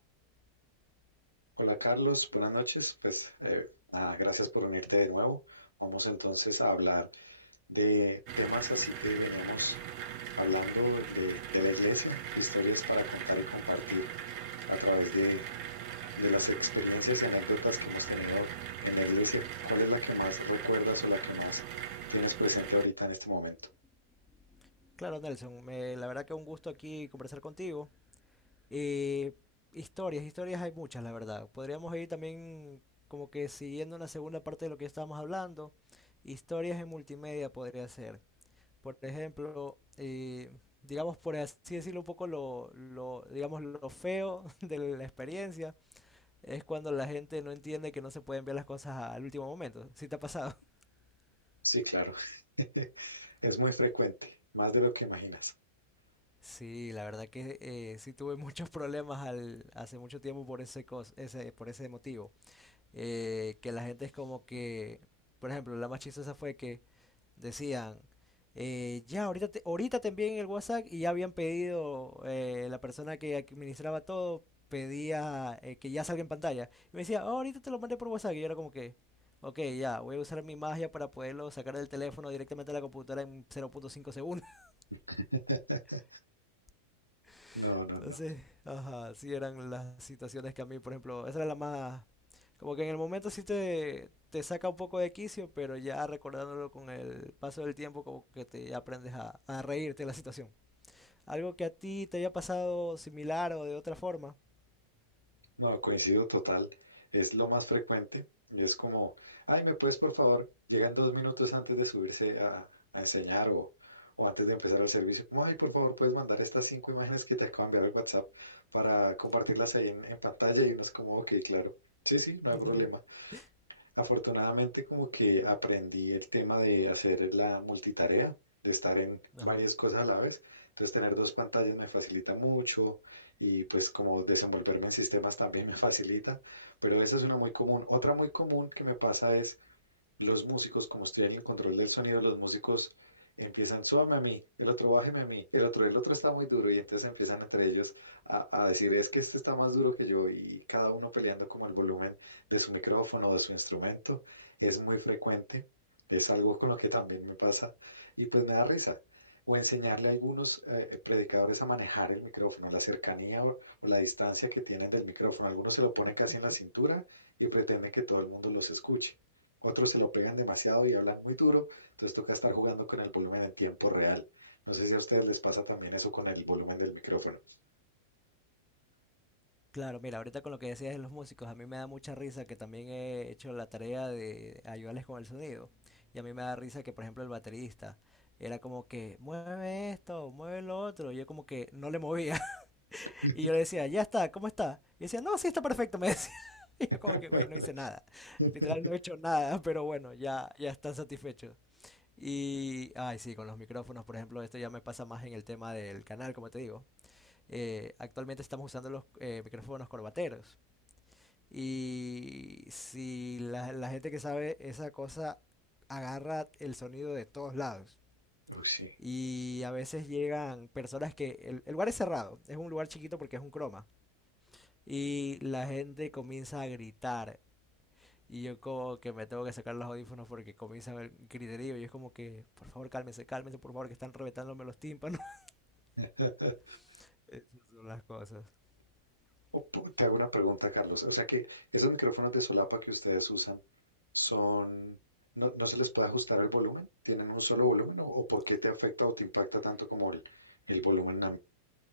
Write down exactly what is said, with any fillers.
Hola Carlos, buenas noches. Pues eh, nada, gracias por unirte de nuevo. Vamos entonces a hablar de temas así que venimos hablando de, de la iglesia, historias para contar y compartir a través de, de las experiencias y anécdotas que hemos tenido en la iglesia. ¿Cuál es la que más recuerdas o la que más tienes presente ahorita en este momento? Claro, Nelson, me- la verdad que un gusto aquí conversar contigo. Eh, historias, historias hay muchas, la verdad. Podríamos ir también como que siguiendo una segunda parte de lo que estábamos hablando. Historias en multimedia podría ser. Por ejemplo, eh, digamos por así decirlo un poco lo, lo, digamos lo feo de la experiencia es cuando la gente no entiende que no se pueden ver las cosas al último momento. ¿Sí te ha pasado? Sí, claro. Es muy frecuente, más de lo que imaginas. Sí, la verdad que eh, sí tuve muchos problemas al, hace mucho tiempo por ese, cos- ese, por ese motivo. Eh, que la gente es como que, por ejemplo, la más chistosa fue que decían, eh, ya, ahorita te, ahorita te envíen el WhatsApp y ya habían pedido, eh, la persona que administraba todo pedía eh, que ya salga en pantalla. Y me decía, "Oh, ahorita te lo mandé por WhatsApp", y yo era como que, ok, ya, voy a usar mi magia para poderlo sacar del teléfono directamente a la computadora en cero punto cinco segundos. No, no, no. Entonces, ajá, sí eran las situaciones que a mí, por ejemplo, esa era la más, como que en el momento sí te, te saca un poco de quicio, pero ya recordándolo con el paso del tiempo, como que te aprendes a, a reírte de la situación. Algo que a ti te haya pasado similar o de otra forma. No, coincido total. Es lo más frecuente. Y es como, ay, ¿me puedes por favor? Llegan dos minutos antes de subirse a, a enseñar o, o antes de empezar el servicio. Como, ay, por favor, puedes mandar estas cinco imágenes que te acabo de enviar al WhatsApp para compartirlas ahí en, en pantalla. Y uno es como, ok, claro. Sí, sí, no hay problema. Afortunadamente, como que aprendí el tema de hacer la multitarea, de estar en Ajá. varias cosas a la vez. Entonces, tener dos pantallas me facilita mucho y pues como desenvolverme en sistemas también me facilita, pero esa es una muy común. Otra muy común que me pasa es los músicos, como estoy en el control del sonido, los músicos empiezan, súbame a mí, el otro bájeme a mí, el otro, el otro está muy duro y entonces empiezan entre ellos a, a decir, es que este está más duro que yo y cada uno peleando como el volumen de su micrófono o de su instrumento es muy frecuente, es algo con lo que también me pasa y pues me da risa. O enseñarle a algunos eh, predicadores a manejar el micrófono, la cercanía o, o la distancia que tienen del micrófono. Algunos se lo ponen casi en la cintura y pretenden que todo el mundo los escuche. Otros se lo pegan demasiado y hablan muy duro, entonces toca estar jugando con el volumen en tiempo real. No sé si a ustedes les pasa también eso con el volumen del micrófono. Claro, mira, ahorita con lo que decías de los músicos, a mí me da mucha risa que también he hecho la tarea de ayudarles con el sonido. Y a mí me da risa que, por ejemplo, el baterista era como que, mueve esto, mueve lo otro. Y yo como que no le movía. Y yo le decía, ya está, ¿cómo está? Y decía, no, sí está perfecto, me decía. Y yo como que, güey, no hice nada. Literal, no he hecho nada, pero bueno, ya, ya están satisfechos. Y, ay, sí, con los micrófonos, por ejemplo, esto ya me pasa más en el tema del canal, como te digo. Eh, actualmente estamos usando los eh, micrófonos corbateros. Y si la, la gente que sabe esa cosa agarra el sonido de todos lados. Uy, sí. Y a veces llegan personas que... El, el lugar es cerrado, es un lugar chiquito porque es un croma. Y la gente comienza a gritar. Y yo como que me tengo que sacar los audífonos porque comienza el griterío. Y es como que, por favor, cálmense, cálmense, por favor, que están reventándome los tímpanos. Esas son las cosas. O po- Te hago una pregunta, Carlos. O sea que esos micrófonos de solapa que ustedes usan son... ¿No, no se les puede ajustar el volumen? ¿Tienen un solo volumen o, o por qué te afecta o te impacta tanto como el, el volumen?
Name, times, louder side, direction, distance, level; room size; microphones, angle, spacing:
voice 1, 1.6-3.7 3.9-9.8 10.4-14.1 14.7-15.5 16.2-21.6 22.1-23.6 51.6-55.5 85.1-86.0 87.5-88.2 105.6-108.2 108.5-110.4 110.7-112.7 112.9-121.7 122.1-123.4 124.0-128.3 128.6-139.5 140.2-143.1 143.4-155.6 156.1-169.1 169.6-177.4 193.2-193.3 197.1-197.7 198.4-198.7 218.5-218.9 236.0-236.8 239.7-243.6 244.1-245.0 245.4-251.4, equal, 90° right, 0.6 m, -30 dB
sound 1, 8.3-22.9, right 11 dB, 45° right, 0.6 m, -41 dB
voice 2, 25.0-27.9 28.7-29.3 29.7-32.8 33.1-38.2 38.8-50.6 56.4-65.0 65.4-66.8 67.4-68.0 68.5-74.4 74.7-78.9 79.4-84.7 87.3-92.0 92.3-100.5 100.9-104.3 122.5-122.9 123.3-123.5 129.4-129.6 179.7-192.7 192.9-210.5 211.2-215.4 215.9-217.9 219.0-223.8 224.5-227.4 228.0-235.5 237.0-237.4 237.7-238.5, left 2 dB, 5° left, 0.3 m, -39 dB
3.6 x 2.0 x 4.1 m
figure-of-eight pair, 90°, 0 cm